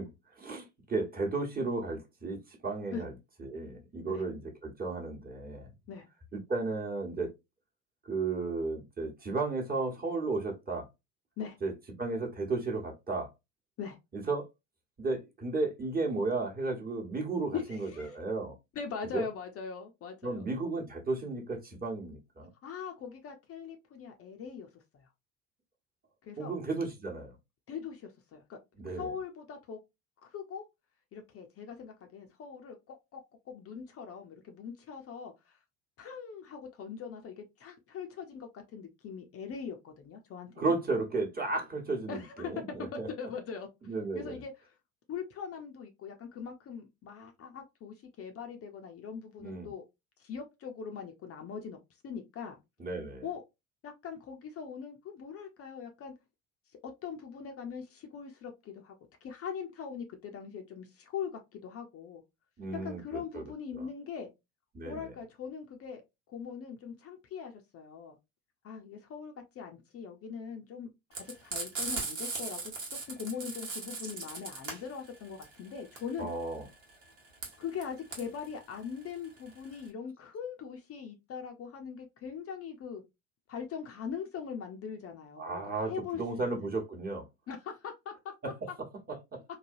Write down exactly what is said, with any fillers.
이게 대도시로 갈지 지방에 네. 갈지 네. 이거를 인제 결정하는데 네. 일단은 인제 그 이제 지방에서 서울로 오셨다. 네. 이제 지방에서 대도시로 갔다. 네. 그래서 근데 근데 이게 뭐야 해 가지고 미국으로 가신 거잖아요. 네 맞아요, 그죠? 맞아요. 그럼 맞아요. 미국은 대도시입니까 지방입니까? 아 거기가 캘리포니아 엘에이였었어요. 어 그럼 그래서 대도시잖아요. 대도시였었어요. 그러니까 네. 서울보다 더 크고 이렇게 제가 생각하기에는 서울을 꼭꼭꼭꼭 눈처럼 이렇게 뭉쳐서 팡 하고 던져 놔서 이게 쫙 펼쳐진 것 같은 느낌이 엘에이였거든요 저한테는. 그렇죠. 이렇게 쫙 펼쳐지는 느낌. 맞아요, 맞아요. 그래서 네네네. 이게 불편함도 있고 약간 그만큼 막 도시 개발이 되거나 이런 부분은 음. 또 지역적으로만 있고 나머지는 없으니까 네네. 어 약간 거기서 오는 그 뭐랄까요? 약간 시 어떤 부분에 가면 시골스럽기도 하고 특히 한인타운이 그때 당시에 좀 시골 같기도 하고 약간 음 그런 그렇죠, 부분이 그렇죠. 있는 게 뭐랄까요? 네네. 저는 그게 고모는 좀 창피해하셨어요. "아 이게 서울 같지 않지. 여기는 좀 아직 발전이 안 됐어."라고 쪼끔 고모는 좀 그 부분이 마음에 안 들어하셨던 것 같은데 저는 어. 그게 아직 개발이 안 된 부분이 이런 큰 도시에 있다라고 하는 게 굉장히 그 발전 가능성을 만들잖아요. 뭔가 아 해 또 볼 수 부동산을 있는. 보셨군요.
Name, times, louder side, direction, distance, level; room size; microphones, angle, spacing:
voice 1, 0.0-3.1 3.4-5.7 6.3-7.3 8.1-10.9 11.6-11.7 12.0-13.3 14.1-14.5 15.0-18.5 19.1-19.3 20.2-22.5 26.4-27.3 28.8-29.1 40.6-43.1 43.8-44.4 49.4-49.7 52.8-53.3 62.6-63.4 63.7-63.8 64.7-65.1 76.2-76.7 85.4-87.2 88.4-88.5 89.1-89.4, right 3 dB, 25° right, 1.2 m, -34 dB
voice 2, 17.5-18.2 18.7-20.5 22.6-25.1 26.2-26.5 27.7-28.6 28.9-29.8 30.2-30.6 31.1-35.6 36.0-40.7 42.1-42.5 42.9-44.7 45.1-49.8 50.2-51.8 52.0-52.6 53.2-53.4 53.8-56.1 56.8-58.9 59.2-62.2 62.7-64.3 64.8-66.0 66.3-68.2 68.6-76.3 77.6-83.0 83.5-86.6 87.5-88.3, left 6 dB, 40° left, 0.7 m, -41 dB
Frying (food), 71.1-79.9, right 4 dB, 85° right, 1.2 m, -38 dB
3.2 x 2.2 x 2.6 m
hypercardioid pair, 65°, 37 cm